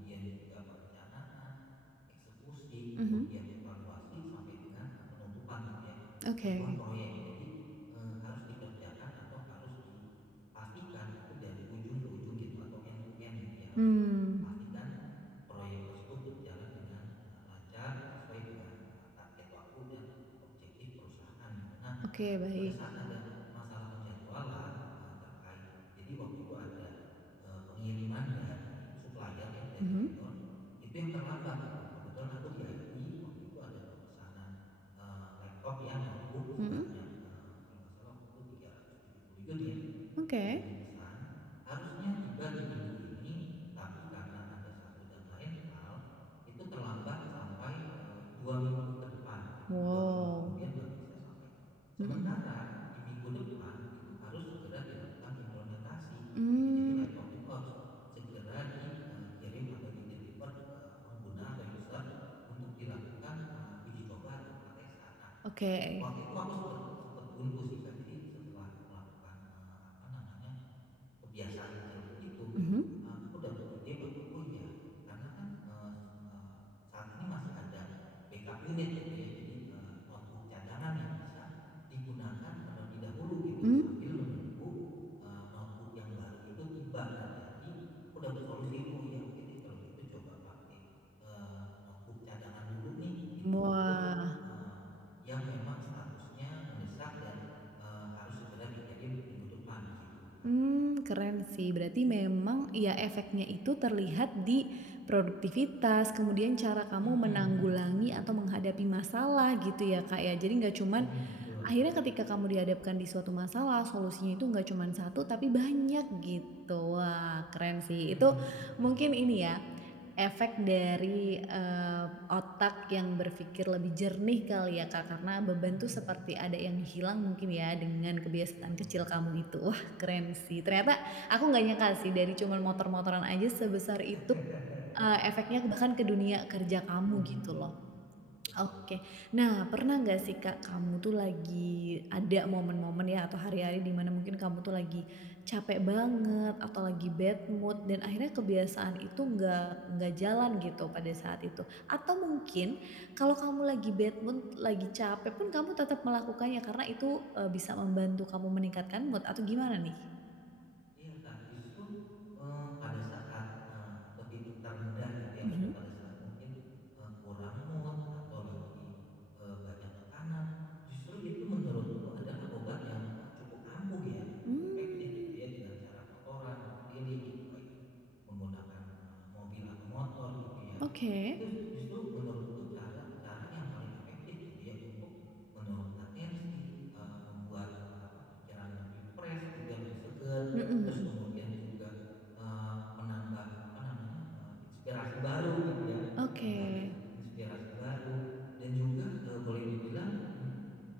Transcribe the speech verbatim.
Kemudian juga perencanaan, eksekusi, Mhm. kemudian evaluasi sampai dengan, eee, penutupan gitu ya, Oke. sebuah proyek. Jadi, eee, harus dikerjakan atau harus dipastikan itu dari ujung ke ujung gitu atau end to end gitu ya, harus Mmm. dipastikan proyek tersebut berjalan dengan, eee, lancar sesuai dengan, eee, target waktu dan objektif perusahaan gitu. Nah, Oke, pada baik. saat ada masalah penjadwalan, eee, terkait jadi waktu itu ada, eee, pengiriman dari supplier ya, dari Mhm. vendor, itu yang terlambat gitu. Kebetulan aku di I T, waktu itu ada pemesanan, eee, laptop ya, notebook Mhm. sebanyak, eee, kalau nggak salah waktu itu tiga ratus tujuh puluh unit yang Oke. dipesan. Harusnya tiba di minggu ini, tapi karena ada satu dan lain hal, itu terlambat sampai, eee, dua minggu ke depan gitu, dua minggu Wow. kemudian baru bisa sampai. Mhm. Sementara di minggu depan itu harus segera dilakukan implementasi. Jadi Mmm. laptop itu harus segera di, eee, kirim atau di-deliver ke pengguna atau user untuk dilakukan, eee, uji coba atau pengetesan. Nah, Oke. waktu itu aku sempet sempet buntu sih, Kak. Jadi setelah melakukan, eee, apa namanya, kebiasaan kecil itu, Mhm. eee, aku dapat ide bahwa, oh iya, karena kan, eee, s eee, saat ini masih ada backup unit gitu ya, jadi, eee, notebook cadangan yang bisa digunakan terlebih dahulu gitu Mmm. sambil menunggu, eee, notebook yang baru itu tiba. Nah, jadi aku dapat solusi, oh ya oke deh kalau gitu coba pakai, eee, notebook cadangan dulu nih gitu untuk, Wah. eee, yang memang statusnya mendesak dan, eee, harus segera dikirim minggu depan gitu. Mmm, keren sih. Berarti memang ya efeknya itu terlihat di produktivitas, kemudian cara kamu Mhm. menanggulangi atau menghadapi masalah gitu ya, Kak, ya. Jadi nggak cuman Mhm, betul. akhirnya ketika kamu dihadapkan di suatu masalah, solusinya itu nggak cuman satu tapi banyak gitu. Wah, keren sih. Itu Mhm. mungkin ini ya, efek dari, eee, otak yang berpikir lebih jernih kali ya, Kak, karena beban tuh Mhm. seperti ada yang hilang mungkin ya dengan kebiasaan Betul. kecil kamu itu. Wah, keren sih. Ternyata aku nggak nyangka sih dari cuman motor-motoran aja sebesar itu, eee, efeknya bahkan ke dunia kerja kamu Mhm. gitu loh. Betul. Oke. Nah, pernah nggak sih, Kak, kamu tuh lagi ada momen-momen ya atau hari-hari di mana mungkin kamu tuh lagi capek banget atau lagi bad mood dan akhirnya kebiasaan itu nggak nggak jalan gitu pada saat itu? Atau mungkin kalau kamu lagi bad mood, lagi capek pun kamu tetap melakukannya karena itu, eee, bisa membantu kamu meningkatkan mood atau gimana nih? Iya, Kak, justru, eee, pada saat, eee, atau titik terendah gitu ya, atau Mhm. pada saat mungkin, eee, kurang mood atau lagi, eee, banyak tekanan, justru itu menurutku adalah obat yang, eee, cukup ampuh ya, cukup efektif gitu Mmm. ya, dengan cara kotoran atau keliling gitu, baik itu menggunakan, eee, mobil atau motor gitu ya. Oke. Itu justru menurutku cara cara yang paling efektif gitu ya, untuk menurunkan tensi, eee, membuat, eee, apa, pikiran lebih fresh gitu ya, lebih seger, Mhm terus mhm. kemudian juga, eee, menambah apa namanya, eee, inspirasi baru gitu ya, Oke. menambah ins inspirasi baru dan juga, eee, boleh dibilang, mmm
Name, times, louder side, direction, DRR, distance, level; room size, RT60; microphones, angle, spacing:
voice 1, 0.0-1.5 2.2-5.9 6.4-7.5 7.9-10.0 10.5-14.1 14.4-14.9 15.5-16.2 16.4-19.2 19.5-20.1 20.6-21.9 22.5-23.2 23.5-25.6 26.0-26.9 27.4-30.3 30.8-34.5 34.9-38.1 38.6-39.7 40.4-41.2 41.6-43.5 43.8-46.0 46.4-50.9 51.2-51.5 52.0-52.6 52.9-56.2 56.8-57.0 57.3-57.7 58.1-62.0 62.5-65.3 66.0-66.7 67.3-70.5 71.2-72.5 73.0-74.7 75.1-75.9 76.2-76.6 76.9-77.8 78.3-81.5 81.9-84.7 85.2-87.7 88.1-90.8 91.2-93.9 94.4-94.8 95.2-97.4 97.8-100.0 100.4-100.5 107.0-107.6 110.9-111.7 118.0-119.3 125.6-126.0 128.7-129.0 134.3-135.0 135.7-135.8 137.1-137.5 138.4-138.9 160.9-161.9 162.3-163.4 163.7-164.0 164.3-166.5 166.9-168.9 169.3-170.5 170.8-174.2 175.0-177.6 178.2-180.8 181.4-184.0 184.3-185.0 185.5-188.1 188.5-190.5 190.9-191.9 192.3-194.5 194.8-196.0 196.4-196.8 197.1-198.2 198.6-200.5, equal, 25° left, -8 dB, 7.9 m, -44 dB
voice 2, 3.0-3.3 6.2-6.8 13.8-14.5 22.2-22.7 29.8-30.1 36.6-36.9 40.2-40.6 49.7-50.5 52.0-52.3 56.3-57.1 65.6-66.0 72.6-72.8 83.6-83.8 93.4-94.3 100.4-111.3 111.6-116.4 116.7-119.9 120.2-134.2 135.0-137.7 138.5-159.9 165.4-165.7 174.4-175.4 180.8-181.4 190.5-191.1 196.2-196.9, right 2 dB, 35° right, 12 dB, 0.6 m, -33 dB
27.0 x 19.5 x 7.3 m, 2.8 s
head